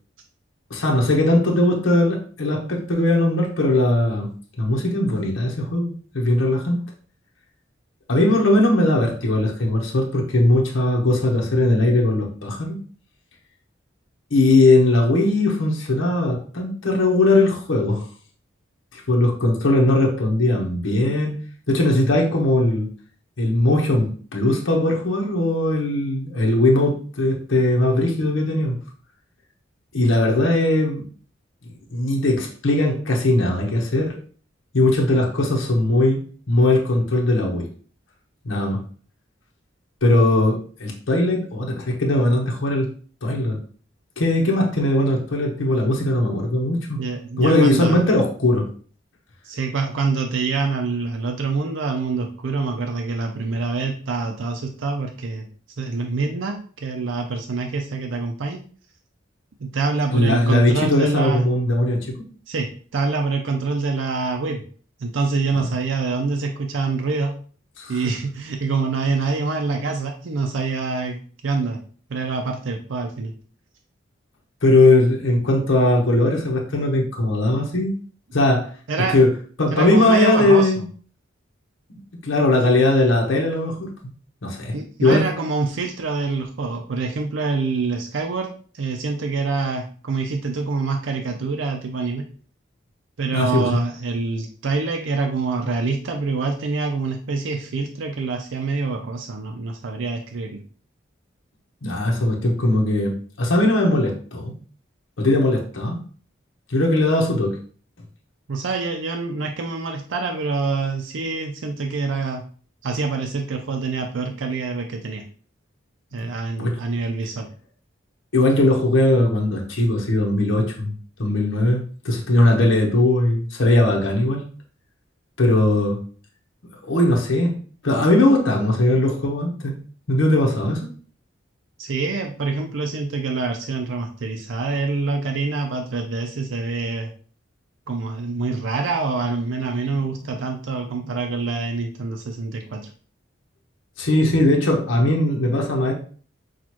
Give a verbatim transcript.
O sea, no sé qué tanto te gusta el, el aspecto que voy a nombrar, pero la, la música es bonita de ese juego, es bien relajante. A mí por lo menos me da vértigo el Skyward Sword porque hay muchas cosas que hacer en el aire con los pájaros. Y en la Wii funcionaba bastante regular el juego. Tipo, los controles no respondían bien. De hecho, necesitáis como el, el Motion Plus para poder jugar o el, el Wiimote este más brígido que teníamos. Y la verdad es, ni te explican casi nada qué hacer. Y muchas de las cosas son muy, muy el control de la Wii. Nada más. Pero el Twilight, oh, te crees que tengo ganas de jugar el Twilight. ¿Qué, qué más tiene de bueno el Twilight? Tipo, la música no me acuerdo mucho. Ya, Me ya acuerdo que visualmente cuando, era oscuro. sí, cua- cuando te llevan al, al otro mundo, al mundo oscuro, me acuerdo que la primera vez estaba todo asustado porque se- Midna, que es la personaje esa que te acompaña, te habla por el La, la control bichito de esa como la... un demonio chico. Sí, te habla por el control de la Wii. Entonces yo no Ah, sabía de dónde se escuchaban ruidos y, y como no había nadie más en la casa, no sabía qué onda. Pero era parte del juego al final. pero el- en cuanto a colores, esa cuestión no te incomodaba así. O sea, es que Era, para era mí como más medio allá de, borroso. claro, la calidad de la tele a lo mejor, no sé. No era Igual, como un filtro del juego. Por ejemplo, el Skyward, eh, siento que era, como dijiste tú, como más caricatura, tipo anime. ah, sí, pues sí. Pero el Twilight era como realista, pero igual tenía como una especie de filtro que lo hacía medio borroso, no, no sabría describirlo. Ah, esa cuestión como que, o sea, a mí no me molestó. ¿A ti te molestaba? Yo creo que le daba su toque. O sea, yo, yo no es que me molestara, pero sí siento que era, hacía parecer que el juego tenía peor calidad de lo que tenía, eh, a, Pues, a nivel visual. igual yo lo jugué cuando chico, así, dos mil ocho, dos mil nueve. Entonces tenía una tele de tubo y se veía bacán igual. Pero, uy, no sé. Pero a mí me gustaba cómo se veían los juegos antes. ¿No te pasaba eso? Sí, por ejemplo, siento que la versión remasterizada del Ocarina para tres D S se ve como muy rara, o al menos a mí no me gusta tanto comparado con la de Nintendo sesenta y cuatro. Sí, sí, de hecho, a mí me pasa más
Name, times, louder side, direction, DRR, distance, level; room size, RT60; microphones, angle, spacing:
voice 1, 0.7-4.3 4.6-6.8 8.1-12.8 14.3-18.0 18.9-21.3 21.7-22.9 23.4-28.7 29.9-31.0 31.9-34.2 34.7-37.7 38.4-38.8 40.0-42.9 43.2-43.6 44.2-47.0 47.4-48.7 60.1-62.1 67.8-68.0 74.6-77.9 78.3-78.7 79.1-79.3 79.6-80.8 82.2-83.9 84.4-84.7 85.0-85.2 93.3-93.6 101.8-104.5 105.2-106.0 106.7-107.6 116.6-116.7 118.3-120.9 121.2-124.4 125.4-126.0 126.9-127.5 127.8-129.7 130.1-130.9 140.2-140.3 144.0-145.9, left 1 dB, 80° left, -1 dB, 0.9 m, -19 dB
voice 2, 47.0-48.0 49.4-55.5 55.8-58.6 59.6-61.4 62.5-64.7 65.0-67.4 67.9-71.8 72.1-73.3 78.9-79.2 79.7-80.8 84.7-92.3 93.2-100.6 108.5-112.4 112.8-115.2 116.1-117.5 131.8-137.1 137.9-142.9, right 4 dB, 75° right, 3 dB, 0.5 m, -26 dB
6.1 x 2.4 x 3.0 m, 0.42 s
head